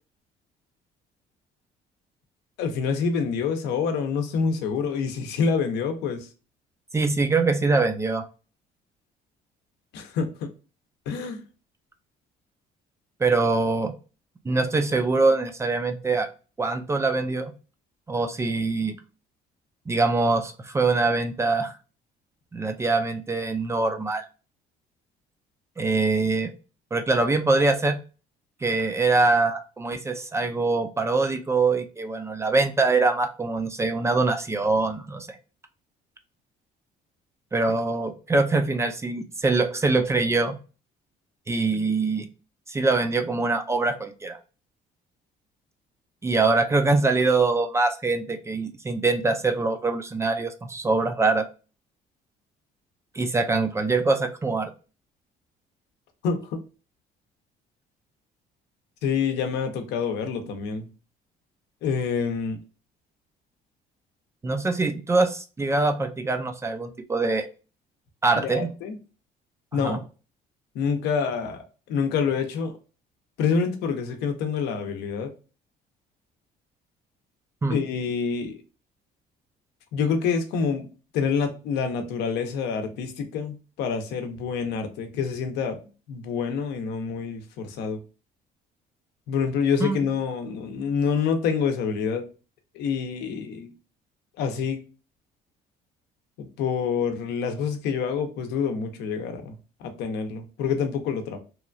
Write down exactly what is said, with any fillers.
Al final sí vendió esa obra, no estoy muy seguro. Y si sí la vendió, pues... Sí, sí, creo que sí la vendió. Pero no estoy seguro necesariamente a cuánto la vendió o si, digamos, fue una venta relativamente normal. Eh, porque claro, bien podría ser que era, como dices, algo paródico y que, bueno, la venta era más como, no sé, una donación, no sé. Pero creo que al final sí se lo, se lo creyó y sí lo vendió como una obra cualquiera. Y ahora creo que han salido más gente que se intenta hacer los revolucionarios con sus obras raras y sacan cualquier cosa como arte. Sí, ya me ha tocado verlo también. Em, No sé si tú has llegado a practicar, no sé, algún tipo de ¿De arte. arte? Ajá. No, nunca, nunca lo he hecho, precisamente porque sé que no tengo la habilidad. Hmm. Y yo creo que es como tener la, la naturaleza artística para hacer buen arte, que se sienta bueno y no muy forzado. Por ejemplo, yo sé que Mm. no, no, no, no tengo esa habilidad y así por las cosas que yo hago, pues dudo mucho llegar a, a tenerlo, porque tampoco lo trabajo.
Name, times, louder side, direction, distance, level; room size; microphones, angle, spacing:
voice 1, 2.6-6.3 9.9-10.5 11.1-11.4 56.2-56.6 59.0-60.9 61.8-62.6 68.3-69.0 69.7-70.0 70.7-72.8 73.4-75.3 77.7-78.6 79.9-80.9 81.1-85.8 86.1-88.0 89.3-92.3 92.7-93.7 94.4-94.8 96.4-101.4, left 6 dB, 85° left, 0.7 m, -27 dB
voice 2, 6.9-8.2 13.2-13.9 14.5-16.3 16.6-17.5 18.1-19.0 19.9-21.7 22.5-24.2 25.8-26.5 26.9-28.0 28.6-35.4 37.5-40.6 41.5-42.3 42.7-44.4 46.2-51.5 53.2-54.7 64.4-67.5 68.2-68.7 69.8-70.0 77.6-77.8 89.8-90.0, right 3 dB, 15° right, 0.4 m, -23 dB
3.0 x 2.2 x 2.4 m
cardioid pair, 110°, 17 cm